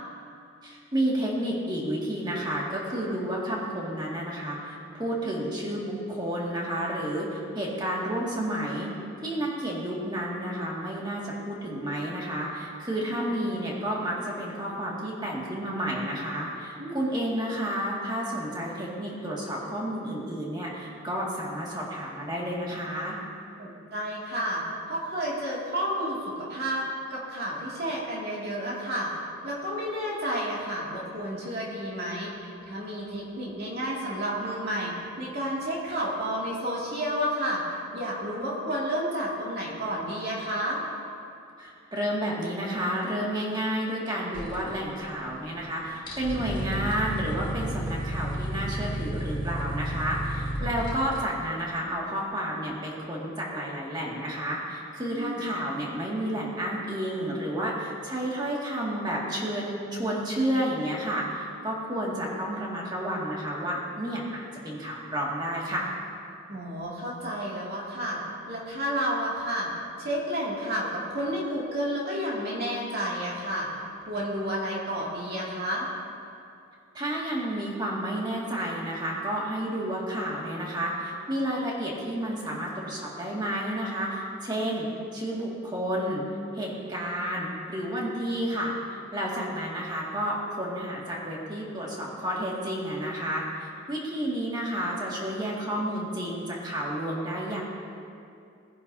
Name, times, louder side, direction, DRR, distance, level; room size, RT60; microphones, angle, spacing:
voice 1, 0.6-8.9 9.2-23.2 41.6-65.9 76.9-86.2 86.5-97.6, right 1 dB, 20° right, -4 dB, 2.1 m, -31 dB
voice 2, 23.6-24.6 24.9-29.1 29.4-37.6 37.9-40.8 55.1-55.5 66.5-68.2 68.5-69.7 70.0-73.7 74.1-75.9, equal, 50° right, -5 dB, 2.4 m, -31 dB
sound 1, 44.3-45.3 45.6-45.7 46.0-51.2, equal, 25° left, 1.6 m, -32 dB
20.0 x 10.5 x 2.8 m, 2.5 s
head